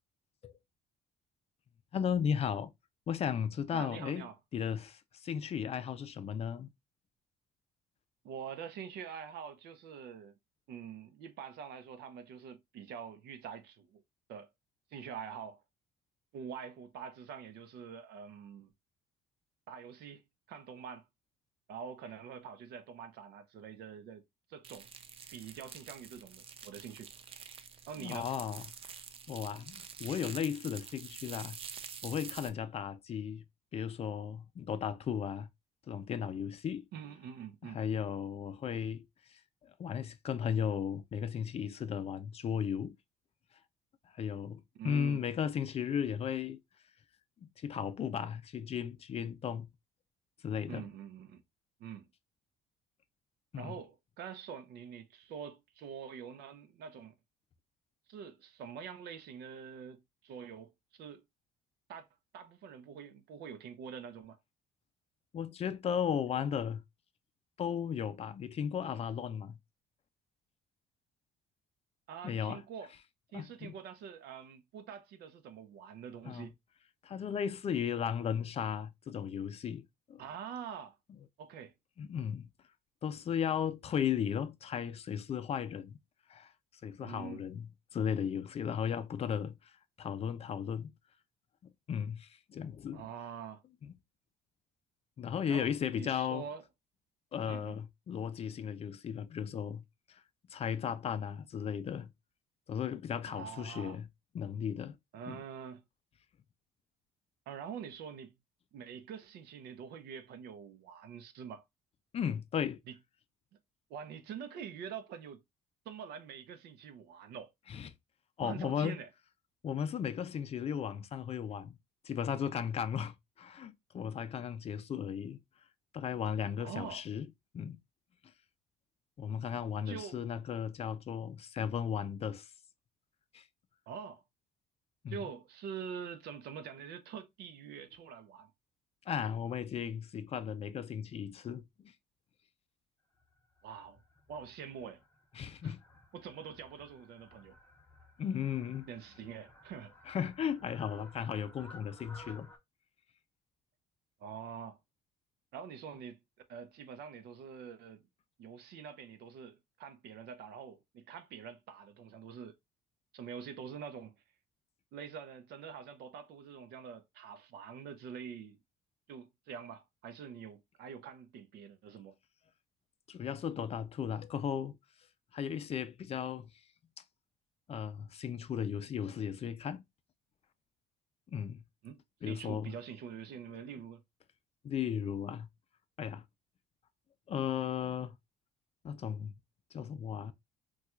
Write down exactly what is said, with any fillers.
Hello，你好，我想知啊，道，你好，你哎，好。你的兴趣与爱好是什么呢？我的兴趣爱好就是，嗯，一般上来说，他们就是比较御宅族的兴趣爱好，不外乎大致上也就是，嗯，打游戏、看动漫，然后可能会跑去这些动漫展啊之类的这这种，比较倾向于这种的我的兴趣。然后你呢？哦，我啊，我有类似的兴趣啦，我会看人家打机，比如说《Dota 二》啊这种电脑游戏，嗯嗯嗯还嗯有我会玩一些跟朋友每个星期一次的玩桌游，还有嗯，嗯，每个星期日也会去跑步吧，去 gym 去运动之类的，嗯嗯嗯嗯嗯。然嗯。后刚才说你你说桌游那那种是什么样类型的桌游？是大大部分人不会不会有听过的那种吗？我觉得我玩的都有吧。你听过 Avalon 吗？啊，没有啊？听过，听啊，听是听过，但是嗯，不大记得是怎么玩的东啊，西它就类似于狼人杀这种游戏，啊。OK。嗯，都是要推理咯，猜谁是坏人，谁是好嗯人之类的游戏，然后要不断的讨论讨论，嗯，这样子。啊，然后也有一些比然后你较说，呃嗯逻辑性的游戏吧，比如说拆炸弹啊之类的，都是比较考数啊，学能力的。嗯，嗯啊，然后你说你每个星期你都会约朋友玩是吗？嗯，对，你哇，你真的可以约到朋友这么来每个星期玩哦，我哦，很我们少见诶。我们是每个星期六晚上会玩，基本上就刚刚咯，我才刚刚结束而已，大概玩两个小哦，时。嗯，我们刚刚玩的是就那个叫做《Seven Wonders》。哦，嗯。就是怎怎么讲呢？就特地约出来玩。啊，我们已经习惯了每个星期一次。哇哦，我好羡慕诶，我怎么都交不到这种人的朋友，嗯，典型诶。还好啦，刚好有共同的兴趣咯。哦，然后你说你呃，基本上你都是呃游戏那边你都是看别人在打，然后你看别人打的通常都是什么游戏？都是那种类似的，真的好像多大都这种这样的塔防的之类，就这样吗？还是你有还有看点别的什么？主要是 Dota 二啦，过后还有一些比较呃新出的游戏，有时也是会看。嗯，嗯，比如新出比说，较新出的游戏，你们例如例如啊，哎呀，呃，那种叫什么啊？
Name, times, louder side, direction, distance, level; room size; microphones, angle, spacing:
voice 1, 1.9-2.7 3.1-4.3 4.5-6.7 28.0-28.6 29.3-31.6 32.0-33.4 33.7-35.5 35.9-36.8 37.6-42.9 44.1-46.6 47.4-49.7 50.4-50.8 53.5-53.7 65.3-66.8 67.6-69.6 72.2-72.6 73.3-73.7 76.2-76.5 77.0-80.2 82.0-82.5 83.0-86.0 86.3-86.5 86.8-89.7 90.0-90.9 91.6-93.0 93.8-93.9 95.2-96.4 97.3-99.8 100.1-100.2 100.5-102.1 102.7-104.1 104.3-105.0 105.3-105.4 112.1-112.8 117.7-117.9 118.4-119.0 119.6-121.8 122.0-125.4 125.9-127.3 127.5-127.8 129.2-132.5 133.3-133.4 135.0-135.2 139.1-141.7 145.4-145.8 148.2-148.9 150.1-152.5 173.1-174.8 175.3-176.5 177.7-179.8 181.3-181.6 182.2-182.7 184.6-185.5 186.0-186.2 187.3-188.2 188.8-189.3 189.7-190.3, left 8 dB, 35° left, 0.4 m, -36 dB
voice 2, 3.7-4.4 8.2-10.4 10.7-14.0 14.3-14.5 14.9-15.6 16.3-18.7 19.7-20.2 20.5-21.1 21.7-24.2 24.5-24.9 25.3-27.1 27.9-28.3 36.9-37.8 44.7-45.2 50.7-51.4 51.8-52.1 53.6-57.1 58.1-61.2 61.9-62.1 62.3-64.4 72.1-72.9 73.3-76.5 80.2-81.0 81.4-81.7 87.0-87.4 92.9-93.6 95.5-96.6 97.5-97.8 103.3-104.0 105.1-105.8 107.5-108.3 108.7-111.6 112.9-113.0 113.9-115.4 115.8-117.5 118.4-119.1 126.6-127.0 129.9-130.2 133.9-134.2 135.1-138.5 143.6-144.0 144.3-145.0 145.6-145.7 146.1-147.5 148.9-149.9 154.2-154.8 155.5-156.2 156.5-158.0 158.4-162.6 163.1-164.1 164.9-168.6 169.1-172.1 181.8-184.0, right 7 dB, 75° right, 0.6 m, -45 dB
sound 1, 24.6-32.5, right 7 dB, 35° right, 0.4 m, -48 dB
Fowl, 143.1-152.6, left 1 dB, 10° left, 0.7 m, -58 dB
4.1 x 2.3 x 2.3 m
cardioid pair, 110°, 17 cm